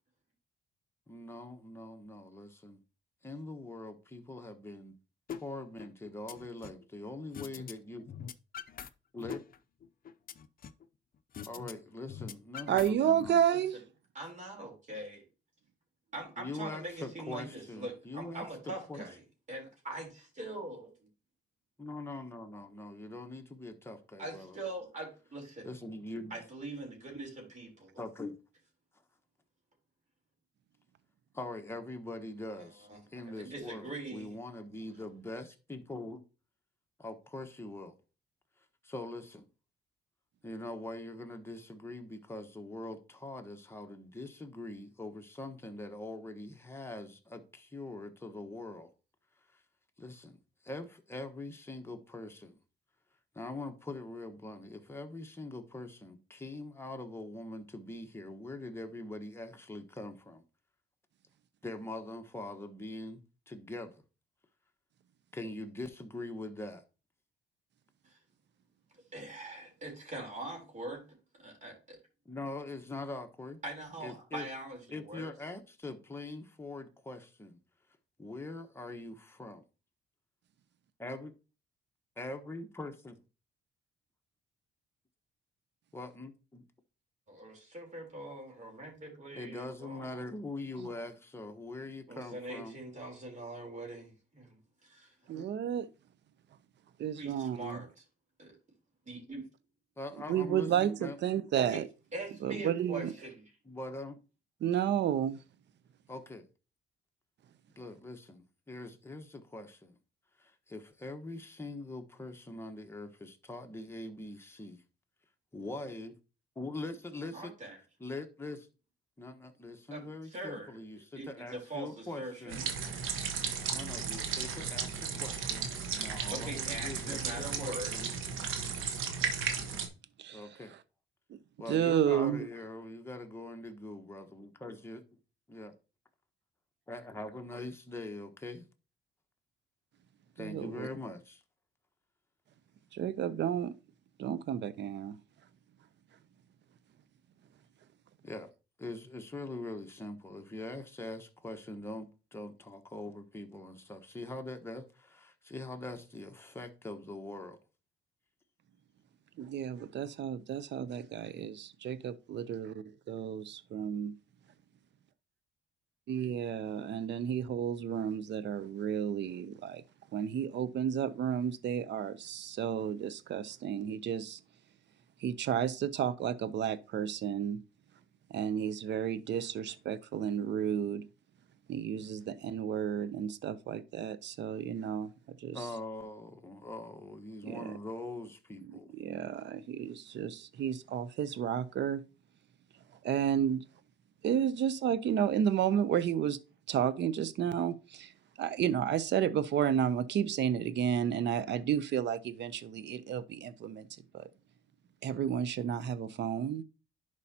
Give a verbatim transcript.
No, no, no. Listen. In the world, people have been tormented all their life. The only way that you live. All right, listen. No, no, Are no, you no, no. okay? Listen, I'm not okay. I'm I'm You trying to make asked it a seem like this. question. Look, I'm You I'm a asked a tough question. guy, and I still No, no, no, no, no. You don't need to be a tough guy, I brother. still I listen. Listen, you I believe in the goodness of people. okay. All right, everybody does Uh, in I this world. We disagree. want to be the best people. Of course you will. So listen, you know why you're going to disagree? Because the world taught us how to disagree over something that already has a cure to the world. Listen, if every single person, now I want to put it real bluntly, if every single person came out of a woman to be here, where did everybody actually come from? Their mother and father being together. Can you disagree with that? It's kind of awkward. Uh, I, No, it's not awkward. I know If how if biology if you're works. asked a plain forward question, where are you from? Every every person. Well, mm, Or Super Bowl, it romantically doesn't matter involved. who you ask or where you What's come an from. eighteen thousand dollar wedding? Yeah. What is Pretty wrong? smart. Uh, the, you- Uh, I, We I'm would like listening. to Uh, think that, okay, ask but me what a do you? question. but um, No. okay. Look, listen. Here's here's the question. If every single person on the earth is taught the A B C, why? Well, listen, listen, Aren't there? let this. No, no, listen Uh, very sir, carefully. You sit it, to it's a ask you a false question. assertion. No, no, you sit to ask a question. Now, all I'm Okay, gonna do ask is is give you not a the word. question. Okay. Well, you're out of Dude. here. You gotta go in the goo, brother, because you, yeah. Ha- Have a nice day, okay? Thank you very Dude. much. Jacob, don't don't come back in Yeah, it's it's really really simple. If you ask to ask a question, don't don't talk over people and stuff. See how that that see how that's the effect of the world. here. Yeah, but that's how that's how that guy is. Jacob literally goes from yeah, and then he holds rooms that are really like when he opens up rooms, they are so disgusting. He just he tries to talk like a black person, and he's very disrespectful and rude. He uses the N word and stuff like that. So you know, I just Oh, oh, he's one yeah, of those people. yeah. He's just he's off his rocker, and it was just like you know, in the moment where he was talking just now. I, you know, I said it before, and I'm gonna keep saying it again. And I, I do feel like eventually it, it'll be implemented, but everyone should not have a phone.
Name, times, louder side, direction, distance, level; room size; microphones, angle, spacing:
voice 1, 1.1-2.8 3.2-5.0 5.3-8.1 9.1-9.4 11.4-13.4 16.4-19.1 21.8-24.6 25.6-26.4 28.0-28.4 31.3-36.2 37.0-37.9 38.8-39.5 40.4-48.9 49.5-49.6 50.0-50.4 50.6-52.6 53.3-60.4 61.6-63.2 63.5-64.0 65.3-66.8 72.2-73.6 74.0-74.5 74.9-77.6 78.2-79.6 81.0-81.4 82.2-83.2 85.9-86.6 89.3-92.8 95.3-95.5 100.0-101.2 103.6-104.2 106.1-106.4 107.8-110.0 110.4-114.8 115.5-116.2 116.5-117.5 118.0-118.7 119.2-122.6 123.7-125.7 125.9-128.1 130.3-130.7 131.6-135.0 135.5-135.7 136.9-138.6 140.4-141.4 148.2-148.5 148.8-157.6 185.5-188.9, left 2 dB, 10° left, 1.2 m, -43 dB
sound 1, 5.3-5.4 5.8-6.8 7.3-7.7 8.0-8.9 9.2-10.9 11.3-11.7 12.0-13.3, left 8 dB, 45° left, 0.6 m, -43 dB
voice 2, 12.7-13.7 95.3-95.9 97.0-97.8 100.3-101.8 102.4-103.1 104.6-105.4 130.2-130.4 131.7-132.5 140.4-140.9 142.9-143.7 144.2-145.2 159.4-162.7 163.1-164.1 166.1-169.8 170.1-174.4 175.2-177.6 178.3-181.0 181.7-185.1 185.4-185.6 187.4-187.7 189.0-192.0 193.0-193.6 194.2-196.4 196.7-198.1 198.4-203.9 204.1-204.2 205.0-206.6, right 9 dB, 65° right, 0.6 m, -31 dB
voice 3, 14.2-15.2 16.1-19.2 19.5-20.9 24.2-25.7 26.3-28.1 32.9-34.3 68.0-68.2 69.1-71.0 71.4-72.0 73.6-75.3 87.3-90.3 92.1-95.1 97.1-98.0 98.4-98.6 99.1-99.5 101.6-101.8 102.1-103.4 117.3-117.8 119.9-120.7 121.1-122.7 126.3-127.9, right 2 dB, 35° right, 3.8 m, -43 dB
sound 2, 122.5-129.9, right 6 dB, 90° right, 1.2 m, -35 dB
11.0 x 4.8 x 2.8 m
cardioid pair, 90°, 20 cm